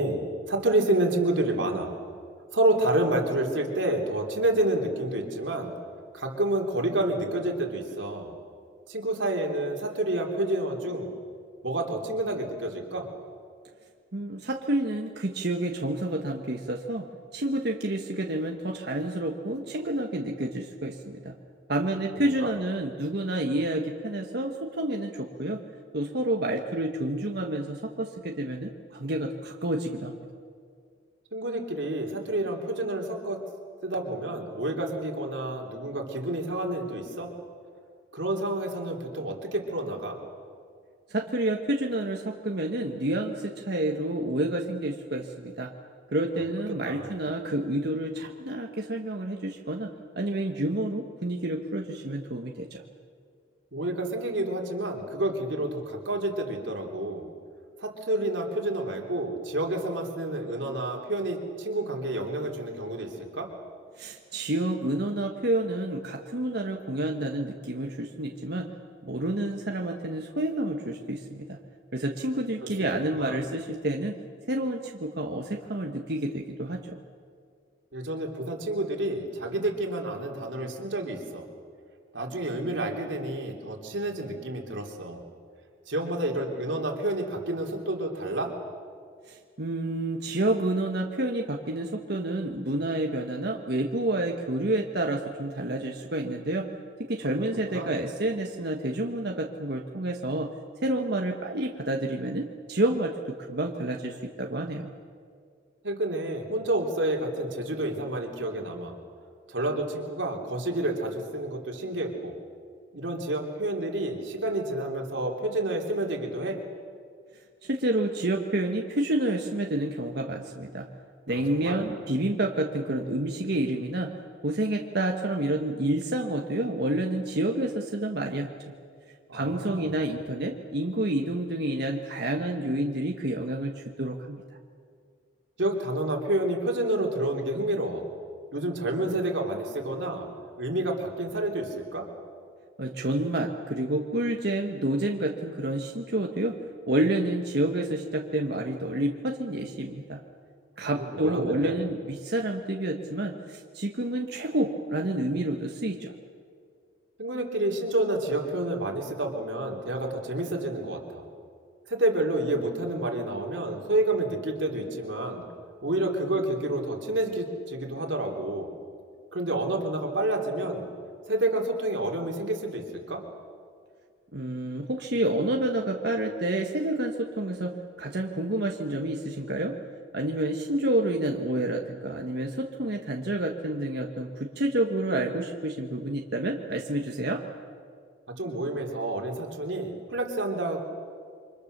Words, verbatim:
사투리 쓰는 친구들이 많아. 서로 다른 말투를 쓸 때 더 친해지는 느낌도 있지만 가끔은 거리감이 느껴질 때도 있어. 친구 사이에는 사투리와 표준어 중 뭐가 더 친근하게 느껴질까? 음, 사투리는 그 지역의 정서가 담겨 있어서 친구들끼리 쓰게 되면 더 자연스럽고 친근하게 느껴질 수가 있습니다. 반면에 그런가? 표준어는 누구나 이해하기 편해서 소통에는 좋고요. 또 서로 말투를 존중하면서 섞어 쓰게 되면 관계가 더 가까워지기도 합니다. 친구들끼리 사투리랑 표준어를 섞어 쓰다 보면 오해가 생기거나 누군가 기분이 상하는 일도 있어? 그런 상황에서는 보통 어떻게 풀어나가? 사투리와 표준어를 섞으면은 뉘앙스 차이로 오해가 생길 수가 있습니다. 그럴 어, 때는 그렇겠다. 말투나 그 의도를 적나라하게 설명을 해주시거나 아니면 유머로 분위기를 풀어주시면 도움이 되죠. 오해가 생기기도 하지만 그걸 계기로 더 가까워질 때도 있더라고. 사투리나 표준어 말고 지역에서만 쓰는 은어나 표현이 친구 관계에 영향을 주는 경우도 있을까? 지역 은어나 표현은 같은 문화를 공유한다는 느낌을 줄 수는 있지만 모르는 사람한테는 소외감을 줄 수도 있습니다. 그래서 그럴 친구들끼리 수 아는 말을 있겠구나. 쓰실 때는 새로운 친구가 어색함을 느끼게 되기도 하죠. 예전에 부산 친구들이 자기들끼리만 아는 단어를 쓴 적이 있어. 나중에 의미를 알게 되니 더 친해진 느낌이 들었어. 지역마다 이런 은어나 표현이 바뀌는 속도도 달라? 음, 지역 은어나 표현이 바뀌는 속도는 문화의 변화나 외부와의 교류에 따라서 좀 달라질 수가 있는데요. 특히 젊은 세대가 그렇구나. 에스엔에스나 대중문화 같은 걸 통해서 새로운 말을 빨리 받아들이면은 지역 말투도 금방 달라질 수 있다고 하네요. 최근에 혼자 옵서에 같은 제주도 인사말이 기억에 남아. 전라도 친구가 거시기를 자주 쓰는 것도 신기했고, 이런 지역 표현들이 시간이 지나면서 표준어에 스며들기도 해? 실제로 지역 표현이 표준어에 스며드는 경우가 많습니다. 아, 냉면, 정말? 비빔밥 같은 그런 음식의 이름이나 고생했다처럼 이런 일상어도요, 원래는 지역에서 쓰던 말이었죠. 방송이나 아, 인터넷, 인구 이동 등에 인한 다양한 요인들이 그 영향을 주도록 합니다. 지역 단어나 표현이 표준어로 들어오는 게 흥미로워. 요즘 젊은 세대가 많이 쓰거나 의미가 바뀐 사례도 있을까? 어, 존맛, 그리고 꿀잼, 노잼 같은 그런 신조어도요, 원래는 지역에서 시작된 말이 널리 퍼진 예시입니다. 어, 갑도 몰랐네. 원래는 윗사람 뜻이었지만 지금은 최고라는 의미로도 쓰이죠. 친구들끼리 신조어나 지역 표현을 많이 쓰다 보면 대화가 더 재밌어지는 것 같아. 세대별로 이해 못하는 말이 나오면 소외감을 느낄 때도 있지만 오히려 그걸 계기로 더 친해지기도 하더라고. 그런데 언어 변화가 빨라지면 세대 간 소통에 어려움이 생길 수도 있을까? 음, 혹시 언어 변화가 빠를 때 세대 간 소통에서 가장 궁금하신 점이 있으신가요? 아니면 신조어로 인한 오해라든가 아니면 소통의 단절 같은 등의 어떤 구체적으로 알고 싶으신 부분이 있다면 말씀해 주세요. 가족 모임에서 어린 사촌이 플렉스 한다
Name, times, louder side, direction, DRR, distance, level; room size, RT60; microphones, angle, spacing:
voice 1, 0.0-1.9 2.5-5.7 6.1-8.3 8.9-11.1 11.6-13.1 22.2-22.5 31.3-33.4 33.8-37.3 38.1-40.2 46.9-47.1 53.7-57.3 57.8-63.5 72.6-72.7 73.1-73.4 77.9-81.5 82.1-85.2 85.9-88.5 97.7-98.0 105.8-108.9 109.5-112.3 112.9-116.6 121.5-121.9 129.3-130.0 135.6-138.0 138.5-140.3 140.6-142.1 150.8-151.8 157.2-161.2 161.9-165.4 165.8-168.7 169.3-170.9 171.3-173.2 188.4-190.8, right 1 dB, 90° right, 1 dB, 3.5 m, -29 dB
voice 2, 14.1-17.0 17.3-21.3 21.7-25.6 25.9-30.1 41.1-45.7 46.1-49.9 50.1-52.8 64.0-68.7 69.0-71.6 71.9-74.1 74.5-76.8 89.3-96.7 97.1-100.5 100.8-103.2 103.5-104.9 117.6-120.9 121.3-124.1 124.4-128.7 129.3-134.4 142.8-146.5 146.9-150.2 150.8-156.1 174.3-177.7 178.0-179.7 180.1-187.4, right 1 dB, 60° right, 2 dB, 1.4 m, -29 dB
29.0 x 25.0 x 6.8 m, 2.1 s
head